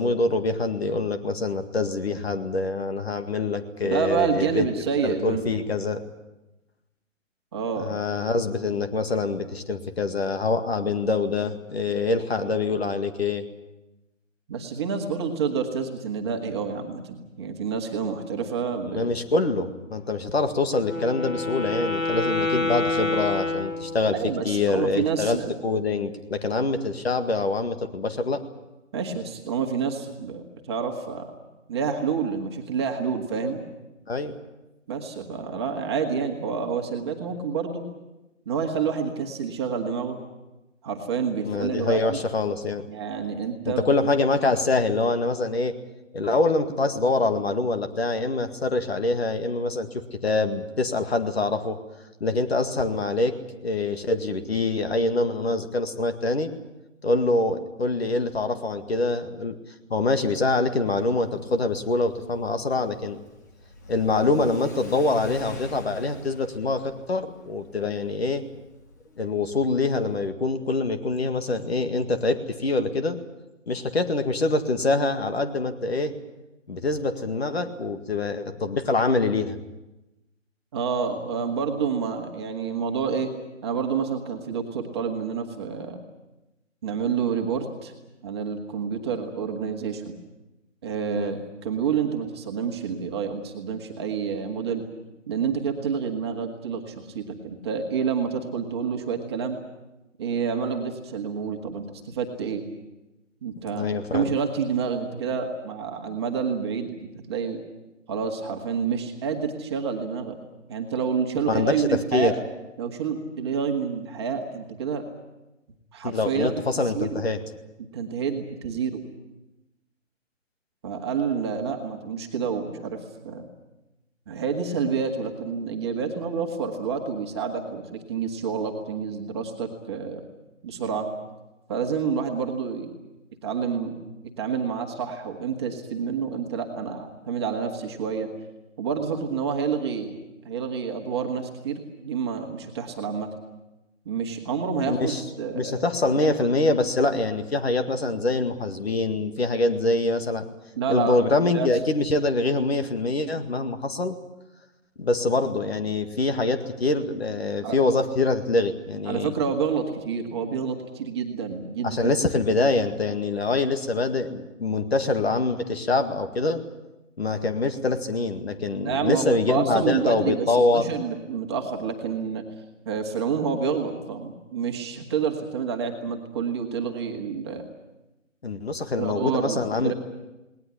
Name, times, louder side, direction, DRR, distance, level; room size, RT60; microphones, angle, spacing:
voice 1, 0.0-4.7 5.0-6.0 7.8-13.5 18.9-24.2 24.4-25.4 25.6-28.4 34.1-34.4 41.4-42.9 43.7-45.8 46.1-51.8 52.2-53.4 53.6-56.5 57.0-59.6 59.9-63.2 63.9-68.4 69.2-73.2 73.7-76.1 76.7-79.6 91.1-91.3 103.7-104.3 111.5-112.3 116.0-117.4 144.9-145.2 145.5-150.4 150.9-154.2 155.0-159.3 161.8-166.6 167.2-170.9 178.4-179.9, left 3 dB, 50° left, 8 dB, 2.1 m, -25 dB
voice 2, 3.8-5.5 7.5-7.9 14.5-19.1 24.1-25.5 28.9-31.3 31.7-33.6 34.9-37.9 38.5-40.2 40.8-42.2 42.9-43.9 80.7-83.3 83.6-86.0 86.8-87.9 88.2-90.1 90.8-94.9 95.3-99.6 100.2-102.6 103.4-107.6 108.1-110.4 110.7-112.3 112.8-115.0 115.9-117.2 117.9-119.0 120.8-123.5 124.3-130.2 130.6-131.1 131.7-132.9 133.4-134.0 134.4-138.3 138.8-140.2 140.4-143.3 144.1-145.9 150.8-151.2 151.5-151.7 157.6-157.8 159.1-162.1 168.8-172.4 172.9-177.6 179.0-179.9, right 6 dB, 20° right, 3 dB, 1.8 m, -28 dB
Wind instrument woodwind instrument, 20.8-24.4, left 2 dB, 80° left, 3.2 m, -27 dB
Car / Accelerating revving vroom, 60.9-70.3, left 3 dB, 15° left, 1.0 m, -43 dB
19.5 x 19.0 x 9.9 m, 1.0 s
figure-of-eight pair, 155°, 39 cm